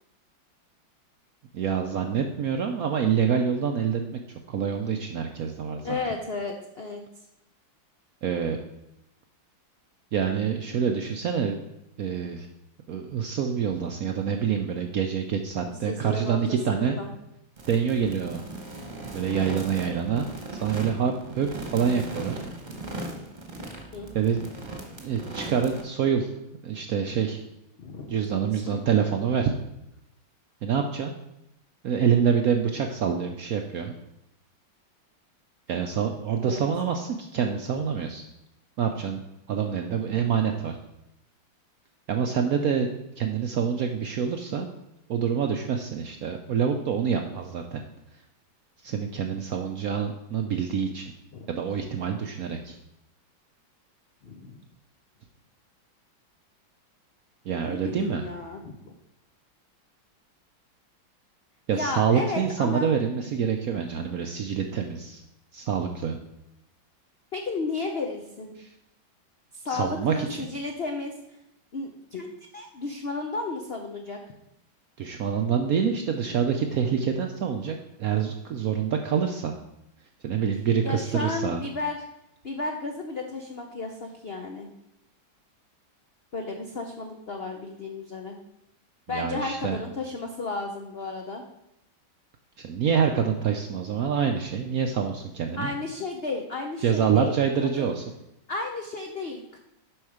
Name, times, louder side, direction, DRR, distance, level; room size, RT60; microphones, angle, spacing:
voice 1, 1.5-4.0 4.5-6.0 8.2-8.6 10.1-11.6 12.0-12.5 12.9-17.0 17.7-18.4 19.1-20.3 20.5-22.4 24.1-26.3 26.6-27.4 28.1-29.5 30.6-31.1 31.8-33.9 35.7-38.2 38.8-39.2 39.5-40.8 42.1-42.9 43.2-44.7 45.1-47.8 48.8-51.1 51.5-52.7 57.5-58.3 61.7-65.2 65.5-66.2 68.6-68.7 69.6-70.5 75.0-79.5 80.2-81.6 89.1-89.8 92.6-95.7 96.8-98.0, right 7 dB, 70° right, 4 dB, 0.8 m, -26 dB
voice 2, 5.8-7.0 15.7-16.4 16.7-17.1 23.9-24.1 27.8-28.2 28.5-28.8 36.4-36.6 51.3-51.5 54.2-54.6 57.7-58.9 61.7-62.9 67.3-68.5 69.5-71.1 71.7-74.2 80.8-82.0 82.4-84.7 86.3-88.4 89.1-91.4 95.6-97.3 97.6-97.9 98.5-99.6, left 3 dB, 85° left, 3 dB, 0.5 m, -33 dB
sound 1, 17.6-25.8, right 2 dB, 30° right, 1.0 m, -38 dB
7.6 x 5.5 x 4.9 m, 0.84 s
omnidirectional pair, 2.2 m